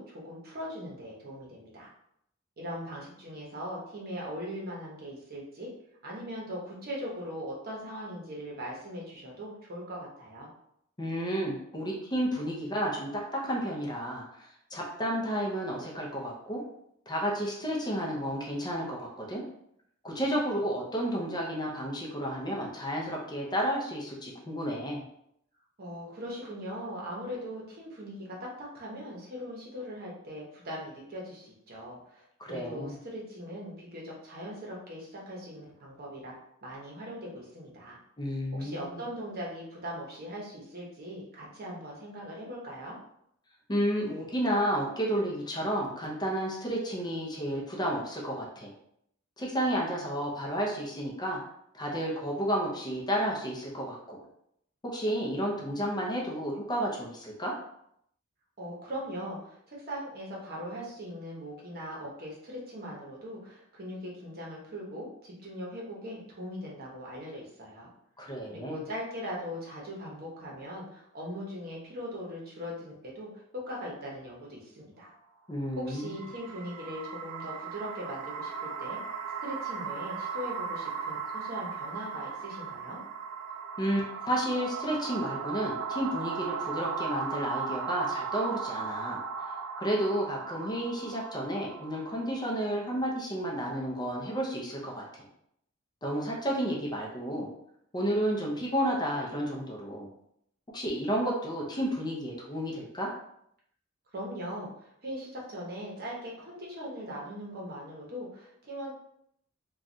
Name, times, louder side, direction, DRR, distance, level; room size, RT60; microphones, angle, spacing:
voice 1, 0.0-1.9 2.6-5.7 6.0-10.5 25.8-36.3 36.6-38.0 38.5-43.0 58.6-67.9 68.5-75.1 75.8-79.0 79.4-83.0 104.1-108.9, equal, 45° right, -3 dB, 0.9 m, -40 dB
voice 2, 11.0-16.6 17.1-19.4 20.0-25.0 32.4-32.9 38.2-39.0 43.7-48.7 49.4-51.4 51.7-54.2 54.8-57.5 68.2-68.8 75.5-76.2 83.8-89.2 89.8-95.0 96.0-97.5 97.9-100.1 100.7-103.1, equal, 20° left, -2 dB, 0.6 m, -31 dB
sound 1, 75.9-93.0, right 5 dB, 80° right, 0.3 m, -37 dB
3.1 x 2.3 x 2.6 m, 0.73 s
head